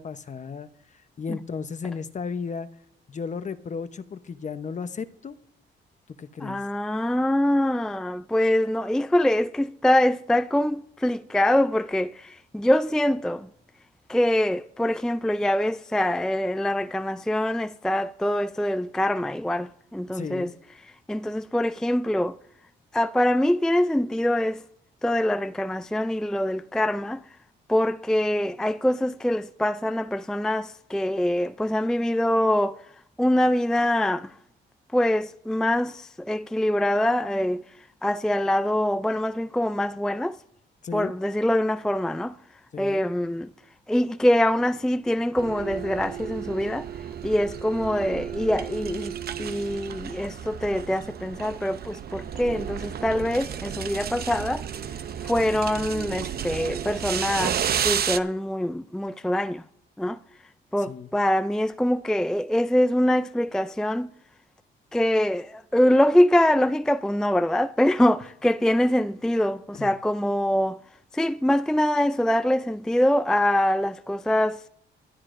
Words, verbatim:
pasada y entonces en esta vida yo lo reprocho porque ya no lo acepto. ¿Tú qué crees? Ah, pues no, híjole, es que está, está complicado porque yo siento que, por ejemplo, ya ves, o sea, eh, en la reencarnación está todo esto del karma igual. Sí, Entonces, entonces, por ejemplo, ah, para mí tiene sentido esto de la reencarnación y lo del karma, porque hay cosas que les pasan a personas que pues han vivido una vida pues más equilibrada eh, hacia el lado, bueno, más bien como más buenas, por sí, decirlo de una forma, ¿no? sí, Em, y, y que aún así tienen como desgracias en su vida y es como de, y, y, y- y esto te, te hace pensar, pero pues ¿por qué? Entonces tal vez en su vida pasada fueron este, personas que hicieron muy, mucho daño, ¿no? Por- sí, para mí es como que e- esa es una explicación que eh, lógica, lógica, pues no, ¿verdad? Pero que tiene sentido, o sea, como, sí, más que nada eso, darle sentido a las cosas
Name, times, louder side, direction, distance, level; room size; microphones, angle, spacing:
voice 1, 0.0-2.7 3.1-5.4 6.1-6.6 20.1-20.5 40.8-41.1 42.7-43.1 60.8-61.1 69.7-69.9, left 5 dB, 40° left, 0.9 m, -34 dB
voice 2, 6.4-13.5 14.1-20.5 21.1-22.4 22.9-24.6 25.0-27.4 27.7-32.8 33.2-34.4 34.9-40.4 40.9-42.4 42.8-43.5 43.9-46.9 47.2-54.7 55.2-59.6 60.0-60.2 60.7-64.1 64.9-70.8 71.1-74.7, left 1 dB, 5° left, 0.4 m, -24 dB
sound 1, 45.4-58.2, right 9 dB, 50° right, 0.7 m, -32 dB
23.0 x 12.5 x 2.6 m
cardioid pair, 90°, 20 cm